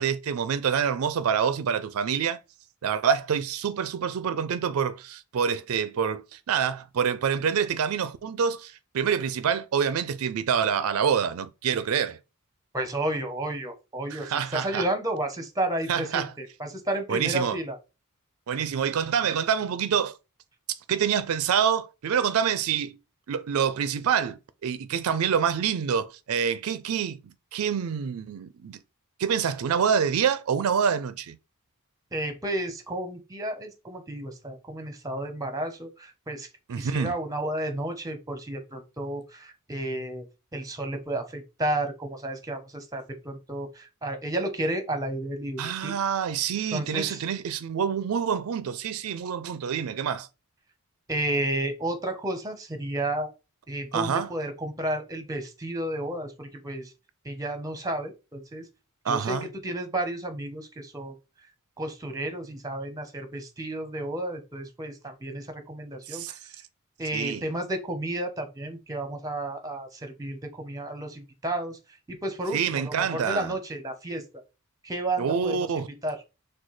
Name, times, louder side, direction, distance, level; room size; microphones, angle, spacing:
voice 1, 0.0-2.4 2.8-12.2 14.1-14.9 15.9-16.3 17.1-17.6 18.5-20.2 20.7-23.0 23.3-28.8 29.2-31.4 36.7-37.1 45.6-50.3 53.9-54.3 59.0-59.5 66.1-66.3 67.1-67.4 72.5-73.5 75.2-75.9, right 7 dB, 75° right, 0.4 m, -26 dB
voice 2, 12.7-17.8 32.1-36.5 36.7-40.2 40.5-45.9 46.7-47.2 51.1-53.3 53.7-56.9 57.2-58.6 59.1-59.4 59.6-61.1 61.8-66.4 67.0-71.8 72.1-74.2 74.8-76.2, right 1 dB, 15° right, 0.8 m, -32 dB
6.1 x 2.3 x 3.1 m
head